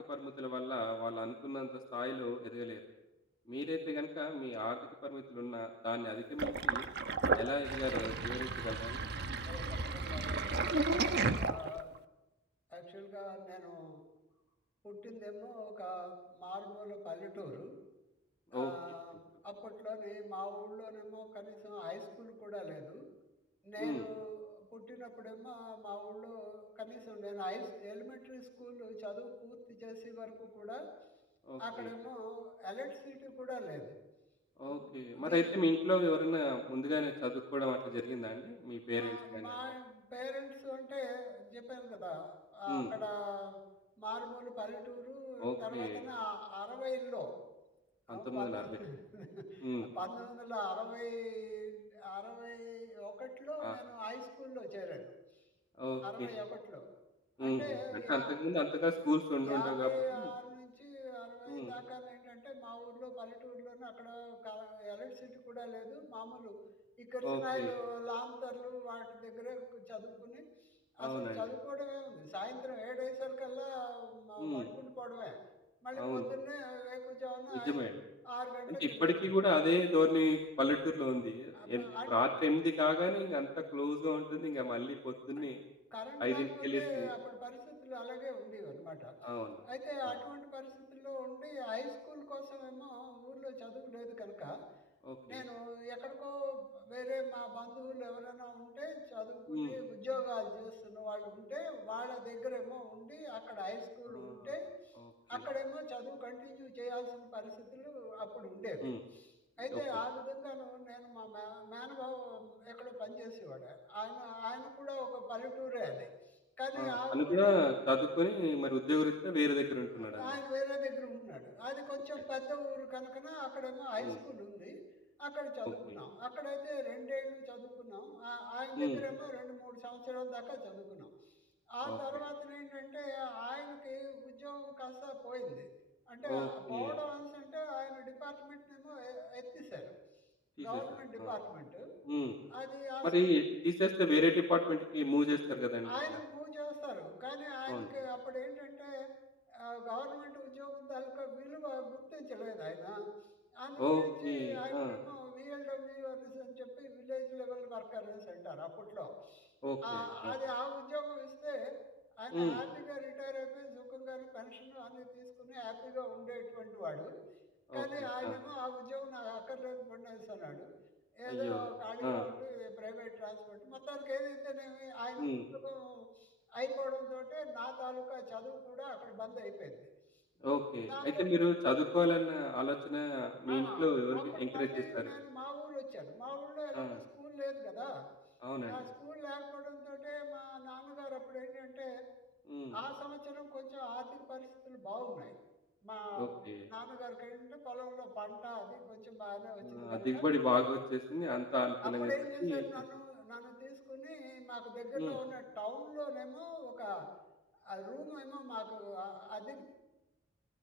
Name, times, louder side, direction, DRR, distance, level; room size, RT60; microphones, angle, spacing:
voice 1, 0.1-2.8 3.5-6.9 7.3-9.1 11.1-11.4 18.5-18.7 23.8-24.0 31.5-31.9 34.6-39.5 42.7-42.9 45.4-46.0 48.1-48.6 49.6-49.9 53.6-53.8 55.8-56.3 57.4-59.9 60.2-60.3 61.5-61.7 67.2-67.7 71.0-71.4 74.4-74.7 76.0-76.2 77.5-77.9 78.8-85.6 86.2-87.1 89.2-89.6 90.1-90.2 95.0-95.4 99.5-99.8 104.2-104.3 105.0-105.1 108.8-109.0 109.7-109.8 116.8-120.3 124.0-124.1 128.8-129.0 131.9-132.0 136.3-136.9 140.6-140.7 141.2-141.3 142.1-142.4 143.0-146.2 147.7-147.9 153.8-155.0 159.6-160.3 162.3-162.6 167.7-167.8 168.2-168.3 171.3-171.6 172.0-172.2 175.2-175.4 180.4-185.0 186.7-187.0 188.4-188.8 192.5-192.7 196.2-196.7 199.6-202.1 202.4-202.6 205.0-205.1, left 2 dB, 25° left, 1 dB, 2.4 m, -34 dB
Sink (filling or washing), 6.4-12.0, right 3 dB, 60° right, 1.3 m, -34 dB
voice 2, 9.5-10.6 11.3-12.0 12.7-14.0 14.8-17.8 18.5-23.1 23.6-30.9 31.6-33.9 34.7-35.5 38.7-43.6 44.0-47.3 48.1-55.1 56.0-56.9 57.4-58.4 59.4-66.5 67.0-75.4 75.8-77.9 78.2-79.1 81.5-82.3 85.4-85.5 85.9-89.4 89.6-94.6 95.2-105.0 105.3-117.6 120.0-124.8 125.2-131.3 131.7-135.7 136.1-139.9 140.6-141.9 142.5-143.1 145.8-149.1 149.5-159.5 159.8-161.8 162.2-167.2 167.7-170.7 171.1-179.8 180.5-181.3 183.5-188.1 188.6-192.0 192.7-195.3 195.8-200.2 201.8-207.1 207.6-209.7, left 1 dB, 10° left, -1 dB, 6.9 m, -43 dB
27.0 x 20.0 x 5.1 m, 0.99 s
head